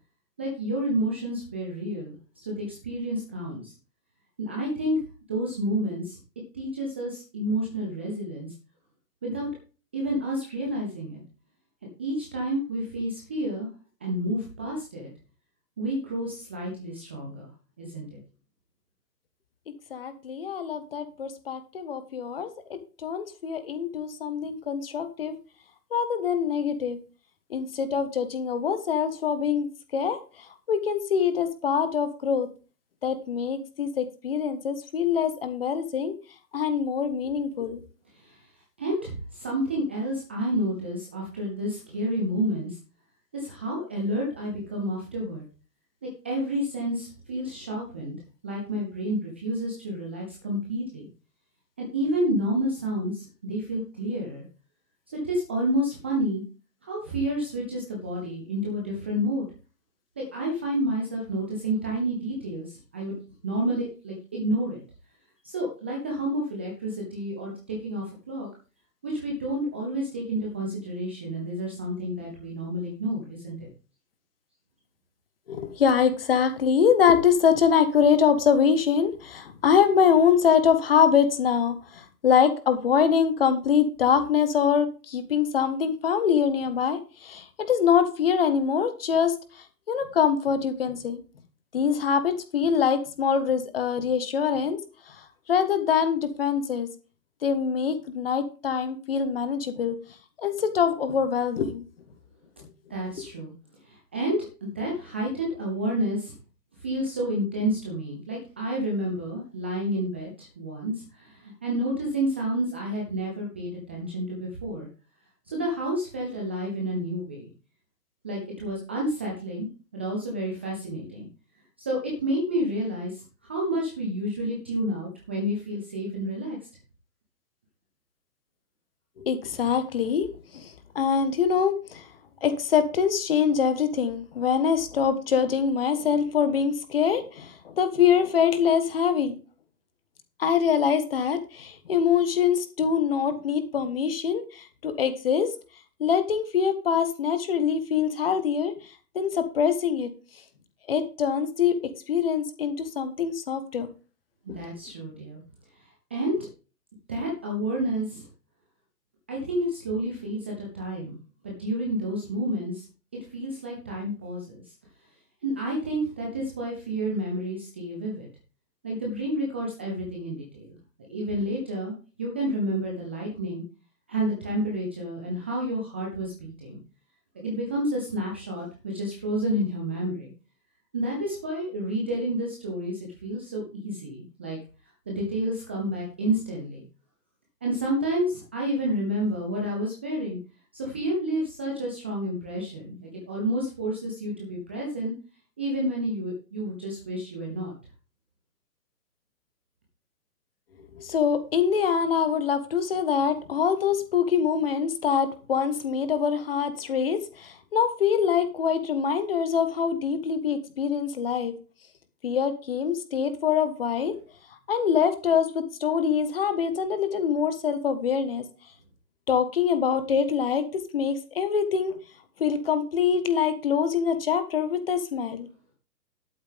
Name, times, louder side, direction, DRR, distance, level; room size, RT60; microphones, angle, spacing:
voice 1, 0.4-2.1 2.5-3.7 4.4-5.0 5.3-6.2 6.5-8.5 9.2-9.5 9.9-11.2 12.0-13.7 14.0-15.1 15.8-17.5 17.8-18.2 38.1-38.5 38.8-42.8 43.3-45.4 46.0-48.1 48.4-51.1 51.8-54.4 55.1-56.4 56.9-59.5 60.2-63.1 63.4-64.8 65.4-68.5 69.0-73.7 102.9-103.5 103.8-106.3 106.8-114.9 115.5-117.5 118.2-121.3 121.8-123.2 123.5-126.6 154.4-155.4 156.1-156.5 157.1-158.3 159.3-161.1 161.4-162.9 163.3-164.7 165.4-168.3 168.8-170.7 171.1-171.9 172.2-173.6 174.1-176.8 177.3-180.3 180.9-184.6 185.1-186.8 187.6-190.4 190.7-195.1 195.6-197.7, right 1 dB, 10° right, -2 dB, 0.6 m, -30 dB
voice 2, 19.9-25.4 25.9-27.0 27.5-29.7 29.9-30.2 30.7-32.5 33.0-36.1 36.5-37.8 75.5-89.3 89.9-91.2 91.7-94.8 95.1-95.2 95.5-96.9 97.4-100.0 100.4-101.8 129.2-130.3 130.5-132.1 132.4-139.3 140.4-145.5 146.0-148.7 149.1-150.1 150.9-151.7 152.1-153.9 200.9-211.5 212.2-214.1 214.7-218.4 219.3-222.0 222.4-225.5, left 7 dB, 35° left, 10 dB, 1.5 m, -24 dB
12.0 x 8.6 x 3.5 m, 0.34 s
figure-of-eight pair, 135°, 48 cm